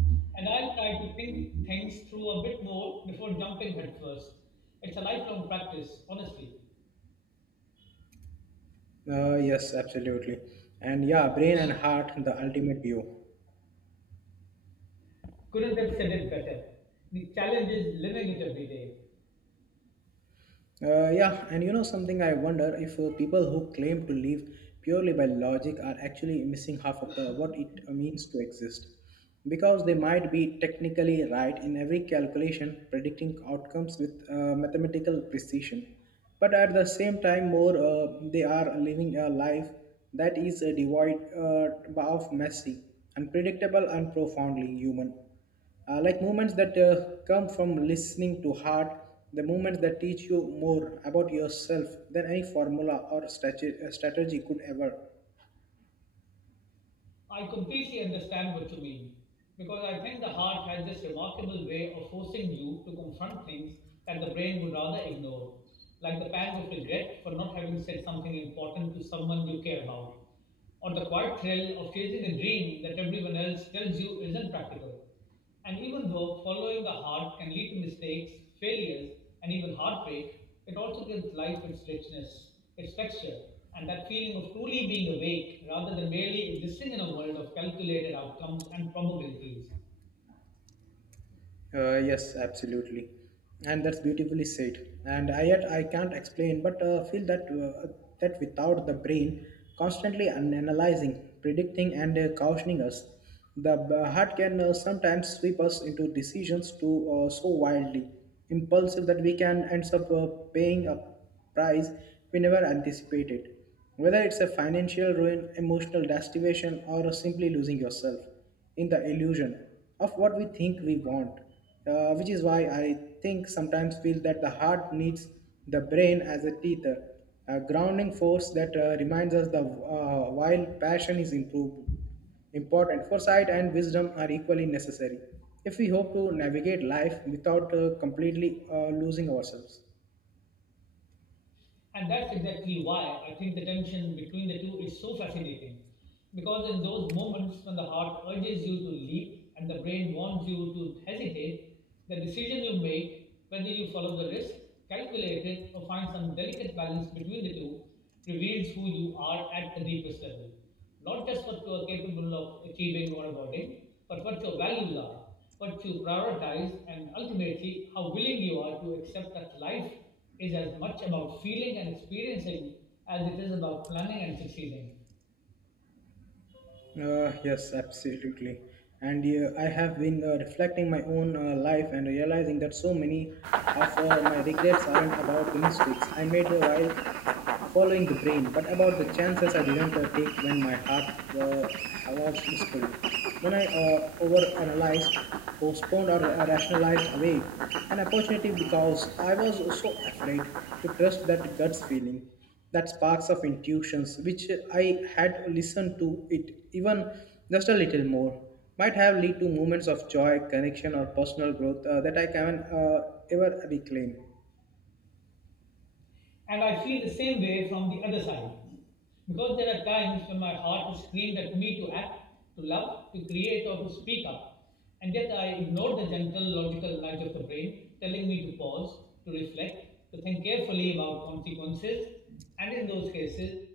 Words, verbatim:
And I'll try to think things through a bit more before jumping headfirst. It's a lifelong practice, honestly. Uh, yes, absolutely. And yeah, brain and heart, the ultimate view. Couldn't have said it better. The challenge is living it every day. Uh, yeah, and you know something, I wonder if uh, people who claim to live purely by logic are actually missing half of the what it means to exist. Because they might be technically right in every calculation, predicting outcomes with uh, mathematical precision, but at the same time, more uh, they are living a life that is uh, devoid uh, of messy, unpredictable, and profoundly human. Uh, like moments that uh, come from listening to heart, the moments that teach you more about yourself than any formula or strate- uh, strategy could ever. I completely understand what you mean because I think the heart has this remarkable way of forcing you to confront things that the brain would rather ignore, like the pang of regret for not having said something important to someone you care about, or the quiet thrill of chasing a dream that everyone else tells you isn't practical. And even though following the heart can lead to mistakes, failures, and even heartbreak, it also gives life its richness, its texture, and that feeling of truly being awake rather than merely existing in a world of calculated outcomes and probabilities. Uh, yes, absolutely, and that's beautifully said. And I, yet I can't explain, but uh, feel that uh, that without the brain constantly an- analyzing, predicting, and uh, cautioning us, the b- heart can uh, sometimes sweep us into decisions too uh, so wildly impulsive that we can end up uh, paying a price we never anticipated. Whether it's a financial ruin, emotional devastation, or simply losing yourself in the illusion of what we think we want, uh, which is why I think sometimes feel that the heart needs the brain as a teeter, a grounding force that uh, reminds us the uh, while passion is improved, important, foresight and wisdom are equally necessary if we hope to navigate life without uh, completely uh, losing ourselves. And that's exactly why I think the tension between the two is so fascinating. Because in those moments when the heart urges you to leap and the brain wants you to hesitate, the decision you make, whether you follow the risk, calculate it, or find some delicate balance between the two, reveals who you are at the deepest level. Not just what you are capable of achieving or avoiding, but what your values are, what you prioritize, and ultimately how willing you are to accept that life is as much about feeling and experiencing as it is about planning and succeeding. Uh, yes, absolutely. And uh, I have been uh, reflecting my own uh, life and realizing that so many of uh, my regrets aren't about the mistakes I made uh, while following the brain, but about the chances I didn't uh, take when my heart uh, was whispered. When I uh, overanalyzed, postponed, or uh, rationalized away an opportunity because I was so afraid to trust that gut's feeling, that sparks of intuitions which I had listened to it even just a little more might have led to moments of joy, connection, or personal growth uh, that I can uh, ever reclaim. And I feel the same way from the other side. Because there are times when my heart has screamed at me to act, to love, to create, or to speak up. And yet I ignored the gentle, logical nudge of the brain telling me to pause, to reflect, to think carefully about consequences. And in those cases,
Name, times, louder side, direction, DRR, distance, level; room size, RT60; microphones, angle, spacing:
voice 1, 0.3-1.4 1.6-4.3 4.8-6.5 11.5-11.7 15.5-16.6 17.1-18.9 27.0-27.8 57.3-59.1 59.6-63.7 64.1-65.5 66.0-70.1 70.8-74.9 75.6-78.2 78.6-79.1 79.4-80.2 80.7-82.5 82.8-83.4 83.7-89.6 131.9-132.0 132.2-132.3 141.9-145.8 146.3-149.2 149.6-151.5 152.1-153.1 153.5-154.5 154.9-157.8 158.3-160.5 161.0-163.7 164.1-165.2 165.6-169.9 170.4-172.7 173.1-174.9 176.5-177.1 216.5-218.8 219.3-222.1 222.6-224.4 225.0-227.8 228.0-228.9 229.3-229.7 230.1-232.0 232.6-233.5, left 1 dB, 30° left, 5 dB, 5.4 m, -34 dB
voice 2, 1.3-1.7 9.1-10.4 10.8-13.0 20.8-24.4 24.8-28.8 29.4-35.8 36.4-39.7 40.1-42.8 43.2-45.1 45.9-48.9 49.3-54.9 91.7-93.0 93.6-94.7 95.0-97.9 98.2-99.4 99.8-101.2 101.4-103.0 103.6-108.1 108.5-111.0 111.6-111.9 112.3-113.4 114.0-118.2 118.8-119.6 120.0-121.3 121.9-123.0 123.2-125.2 125.7-127.0 127.5-131.8 132.5-135.2 135.6-139.6 176.9-178.6 179.0-183.4 183.7-186.9 187.7-193.0 193.4-195.1 195.6-197.5 197.9-200.5 200.8-202.2 202.7-206.4 206.7-207.2 207.5-208.4 208.8-214.2, right 5 dB, 25° right, 6 dB, 2.4 m, -28 dB
sound 1, 183.4-202.0, right 14 dB, 75° right, 1.0 m, -33 dB
29.5 x 18.5 x 4.8 m, 0.70 s
figure-of-eight pair, 55°, 32 cm